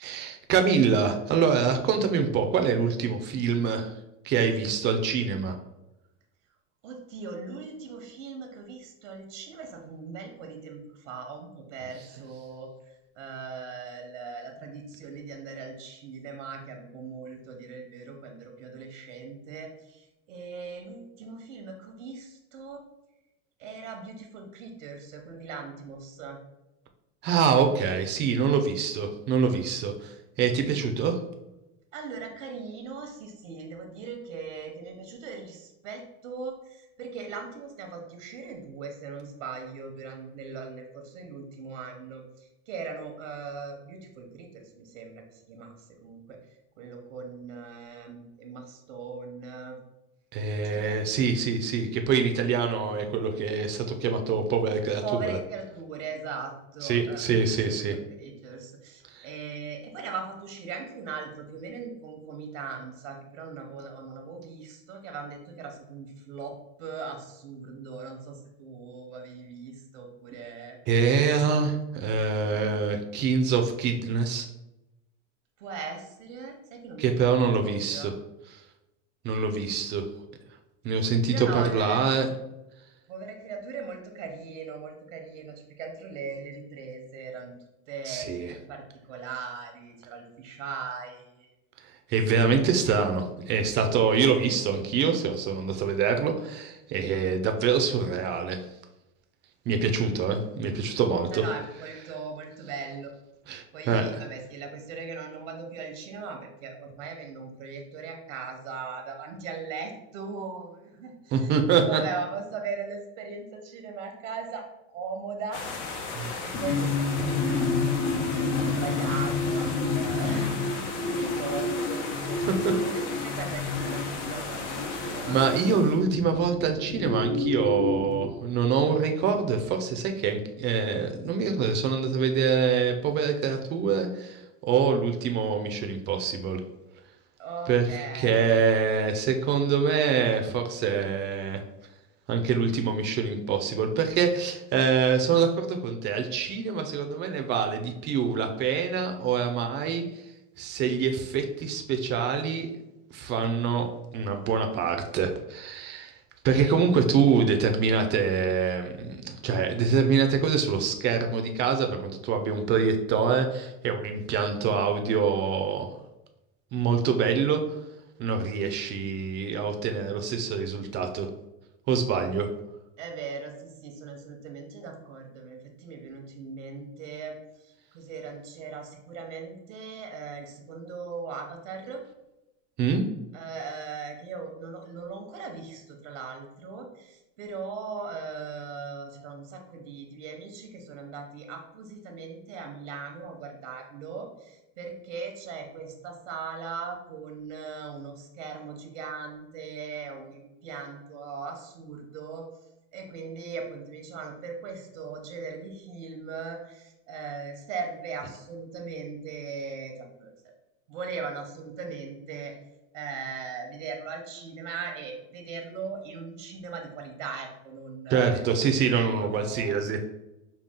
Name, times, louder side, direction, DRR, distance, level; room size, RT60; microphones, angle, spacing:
voice 1, 0.0-3.9 4.2-5.5 27.2-31.2 50.3-55.4 56.8-58.0 59.1-59.3 70.9-74.5 77.0-78.1 79.2-80.1 80.8-82.3 88.0-88.5 91.8-98.6 99.7-101.4 103.5-104.1 111.3-112.0 116.2-116.3 122.6-122.7 124.7-124.8 125.3-136.6 137.7-141.6 142.3-150.2 150.6-152.7 153.1-156.1 156.4-165.9 166.7-167.8 168.2-171.3 171.9-172.5 182.8-183.1 218.1-220.0, right 6 dB, 30° right, 5 dB, 0.5 m, -25 dB
voice 2, 6.8-22.8 23.6-26.4 31.9-45.7 46.0-46.4 46.8-49.8 50.5-50.9 55.0-57.2 57.5-70.8 75.6-78.1 81.3-82.1 83.1-87.5 87.9-91.5 100.1-100.2 101.3-103.1 103.7-114.6 114.9-122.5 122.8-125.4 137.4-138.6 173.0-177.4 177.6-182.0 183.3-202.5 202.9-210.5 210.9-212.6 212.9-218.4 218.8-219.7, right 5 dB, 90° right, 3 dB, 1.0 m, -39 dB
sound 1, 115.5-126.0, left 4 dB, 65° left, 1.0 m, -36 dB
sound 2, 116.5-128.3, left 3 dB, 30° left, 0.6 m, -29 dB
5.4 x 2.3 x 3.6 m, 0.93 s
supercardioid pair, 140°, 37 cm